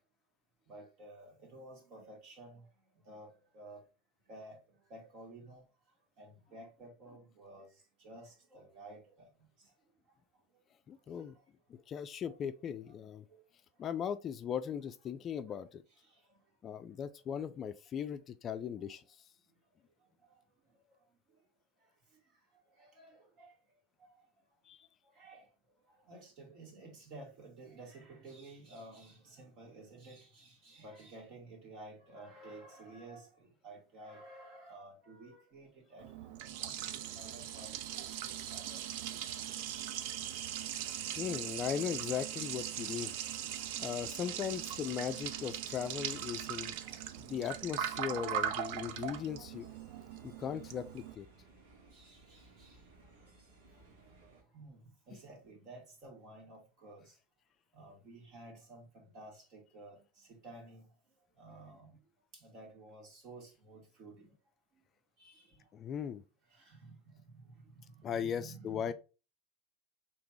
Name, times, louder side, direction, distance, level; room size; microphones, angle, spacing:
voice 1, 0.7-2.6 3.1-3.8 4.3-4.6 4.9-5.6 6.2-7.7 8.0-9.3 22.8-23.5 25.2-25.4 26.1-38.8 43.0-43.1 44.1-44.3 44.9-45.0 49.3-49.5 49.9-50.0 51.9-52.8 54.5-54.8 55.1-57.0 57.7-58.8 59.1-60.9 61.4-62.0 62.4-64.3 65.2-65.4 66.6-67.0 67.3-67.4 68.1-68.9, right 2 dB, 50° right, 2.4 m, -53 dB
voice 2, 10.9-11.3 11.7-13.2 13.8-15.8 16.6-19.0 24.7-24.9 40.8-43.1 43.6-46.7 47.2-49.7 50.2-51.3 65.7-66.2 68.0-68.9, left 8 dB, 35° left, 0.4 m, -38 dB
Liquid, 36.0-51.2, right 10 dB, 65° right, 0.5 m, -40 dB
sound 1, 44.0-54.4, right 3 dB, 85° right, 1.9 m, -61 dB
5.0 x 3.4 x 3.1 m
supercardioid pair, 120°, 0 cm